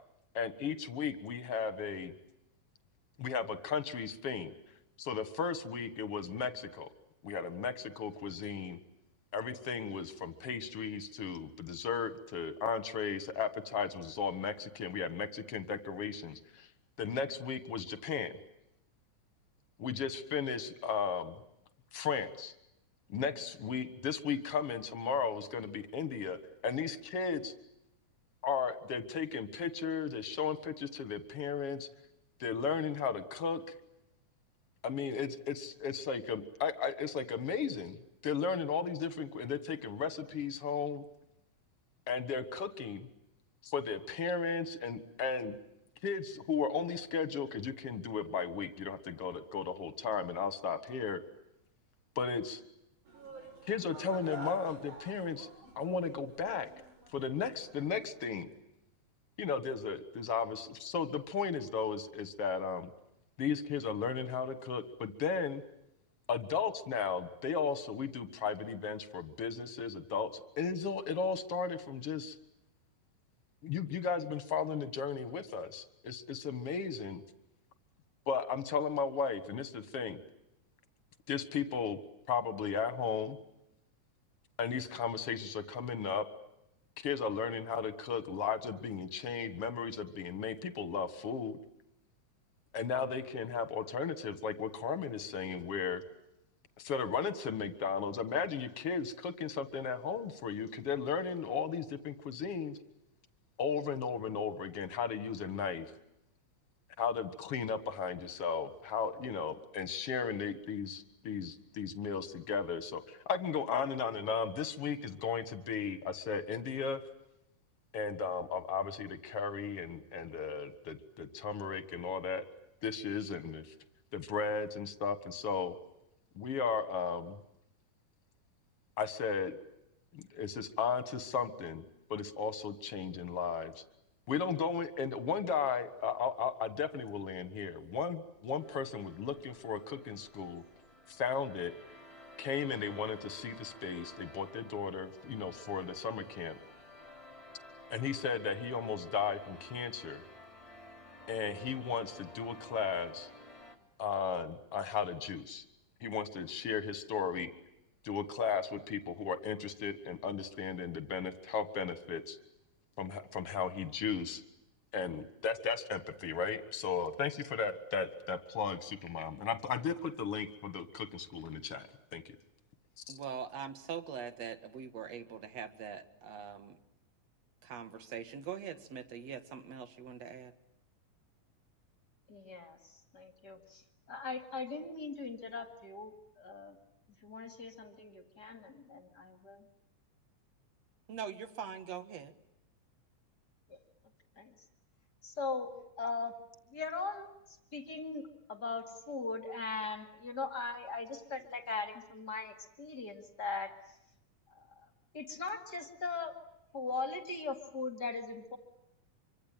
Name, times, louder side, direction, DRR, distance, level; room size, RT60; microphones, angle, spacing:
voice 1, 0.3-2.1 3.2-4.5 5.0-6.9 7.2-8.8 9.3-16.7 17.0-18.4 19.8-21.4 21.9-22.5 23.1-26.4 26.6-27.5 28.4-31.9 32.4-33.6 34.8-41.0 42.1-43.1 43.6-45.6 46.0-51.2 52.2-52.6 53.7-55.5 55.8-56.7 57.1-58.5 59.4-62.9 63.4-65.6 66.3-72.4 73.6-77.2 78.3-80.2 81.3-82.0 82.3-83.4 84.6-86.2 87.0-91.6 92.7-96.0 96.8-102.8 103.6-105.9 107.0-117.0 117.9-122.4 122.8-123.7 124.1-125.7 126.4-127.4 129.0-129.6 130.1-131.8 132.1-133.8 134.3-140.6 141.1-141.7 142.4-146.6 147.9-150.2 151.3-153.3 154.0-155.6 156.0-157.5 158.0-162.4 163.0-164.4 164.9-172.4 173.1-173.2, left 6 dB, 55° left, 11 dB, 2.4 m, -35 dB
sound 1, 53.1-58.1, right 1 dB, 75° right, 6.1 m, -49 dB
sound 2, 138.5-153.8, left 1 dB, 10° left, 3.3 m, -54 dB
voice 2, 173.1-176.8 177.6-180.5 191.1-192.3, right 7 dB, 60° right, 10 dB, 2.8 m, -43 dB
voice 3, 182.3-186.8 187.2-189.7 193.7-193.8 194.4-194.5 195.2-196.3 196.7-203.7 204.6-204.7 205.1-206.4 206.7-208.6, left 4 dB, 35° left, 7 dB, 2.6 m, -40 dB
26.5 x 25.0 x 9.0 m, 0.85 s
omnidirectional pair, 3.5 m